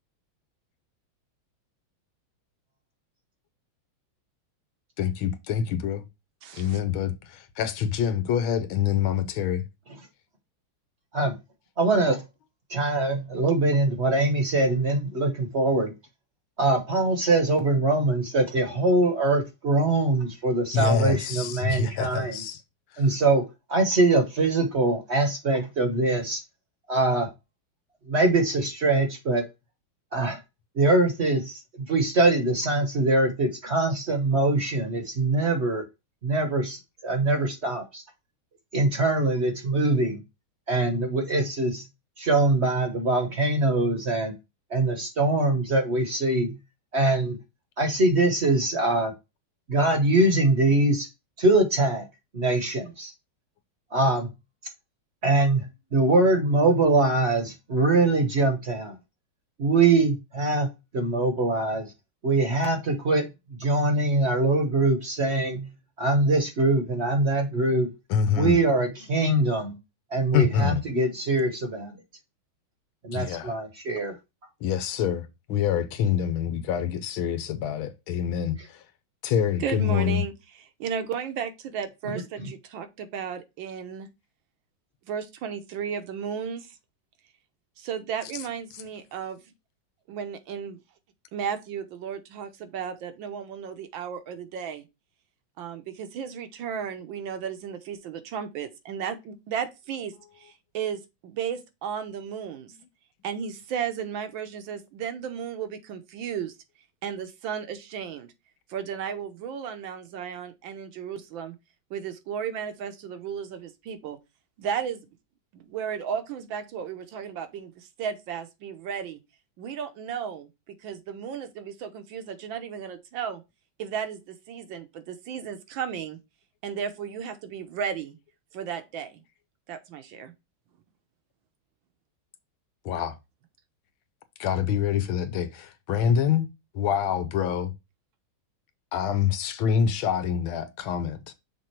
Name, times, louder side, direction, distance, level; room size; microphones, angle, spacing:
voice 1, 5.0-6.0 6.6-9.6 20.7-22.6 22.9-23.1 68.1-68.6 70.3-70.8 73.1-73.5 74.6-78.8 79.2-80.2 132.8-133.1 134.4-136.5 136.7-137.7 138.9-141.3, left 8 dB, 80° left, 1.6 m, -26 dB
voice 2, 6.4-6.8 79.6-84.1 85.1-86.8 87.8-89.4 90.1-90.8 91.3-94.8 95.6-102.7 103.2-106.6 107.0-108.3 108.7-111.6 111.9-114.2 114.6-115.1 115.5-119.2 119.6-123.4 123.8-126.2 126.6-128.2 128.5-129.2 129.7-130.3, right 7 dB, 75° right, 1.5 m, -34 dB
voice 3, 11.8-12.2 12.7-15.9 16.6-22.4 23.0-23.4 23.7-26.4 26.9-27.3 28.1-29.4 30.1-30.4 30.7-35.8 36.2-38.0 38.7-40.2 40.7-41.8 42.2-44.3 44.7-46.6 46.9-47.4 47.8-49.1 49.7-51.1 51.4-52.1 52.3-53.1 53.9-54.3 55.2-55.6 55.9-59.0 59.6-60.7 60.9-61.8 62.2-63.3 63.6-65.7 66.0-67.9 68.4-69.8 70.1-71.9 73.0-74.1 82.1-82.5, right 2 dB, 40° right, 1.0 m, -23 dB
6.2 x 3.7 x 4.4 m
omnidirectional pair, 2.2 m